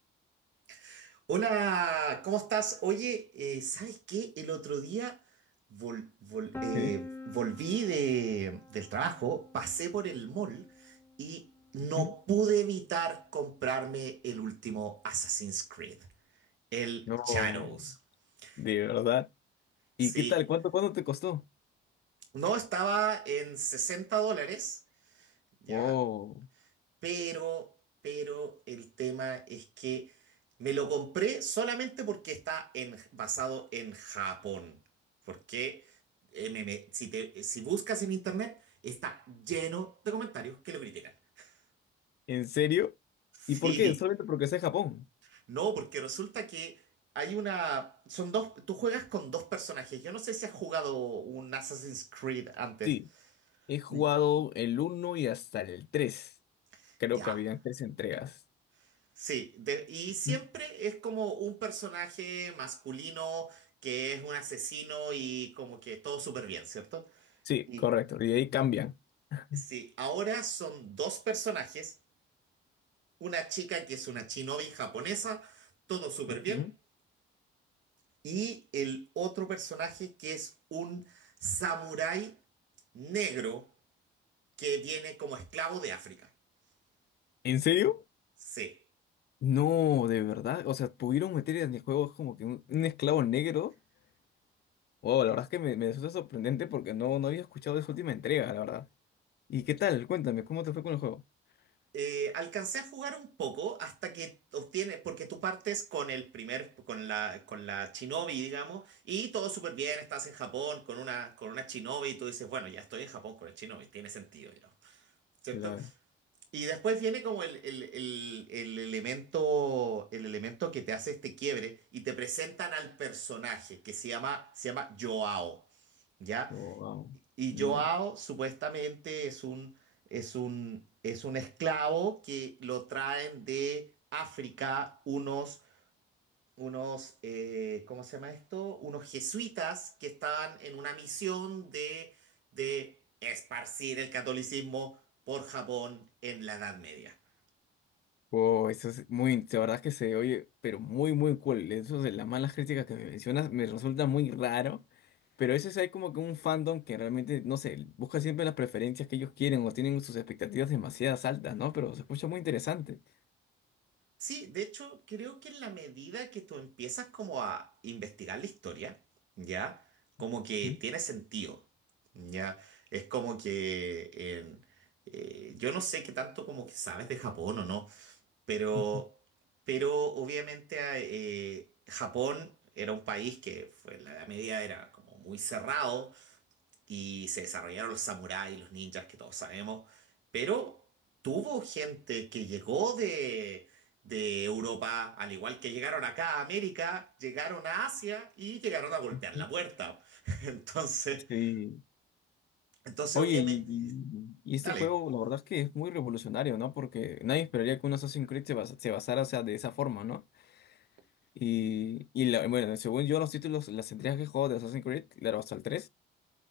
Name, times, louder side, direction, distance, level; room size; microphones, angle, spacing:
voice 1, 0.7-5.2 5.7-11.5 11.7-16.0 16.7-17.9 18.4-18.6 20.0-20.3 22.3-24.8 25.7-25.9 27.0-27.7 28.0-30.1 30.6-34.8 35.3-35.9 36.3-41.5 43.4-43.9 45.5-46.8 47.2-52.9 53.9-54.0 56.8-57.4 59.2-67.1 67.7-67.8 69.5-71.9 73.2-76.7 78.2-82.3 82.9-83.7 84.6-86.2 88.4-88.8 101.9-115.0 115.4-115.9 116.5-125.6 126.2-126.7 127.4-129.7 130.1-135.6 136.6-142.1 142.6-143.0 143.2-145.0 145.3-147.1 164.2-169.0 169.4-169.8 170.2-171.6 172.1-174.6 175.1-178.2 178.5-179.1 179.7-186.4 186.9-190.0 190.3-190.8 191.2-193.6 194.0-201.4 202.8-203.6 204.6-204.9, right 7 dB, 70° right, 1.9 m, -35 dB
Piano, 6.5-12.3, left 3 dB, 10° left, 1.8 m, -46 dB
voice 2, 17.1-17.7 18.6-19.3 20.0-21.4 25.7-26.5 42.3-42.9 43.5-45.0 52.8-53.0 53.7-56.3 57.0-58.4 60.3-60.4 67.5-68.9 69.3-69.6 76.3-76.7 87.4-88.0 89.4-93.7 95.0-98.9 99.5-101.2 115.5-115.9 126.5-127.2 127.5-127.8 148.3-154.8 155.4-163.0 170.6-170.8 199.4-199.5 201.3-201.8 203.2-210.2 211.4-215.9, left 11 dB, 55° left, 0.5 m, -31 dB
6.9 x 4.0 x 3.9 m
cardioid pair, 90°, 20 cm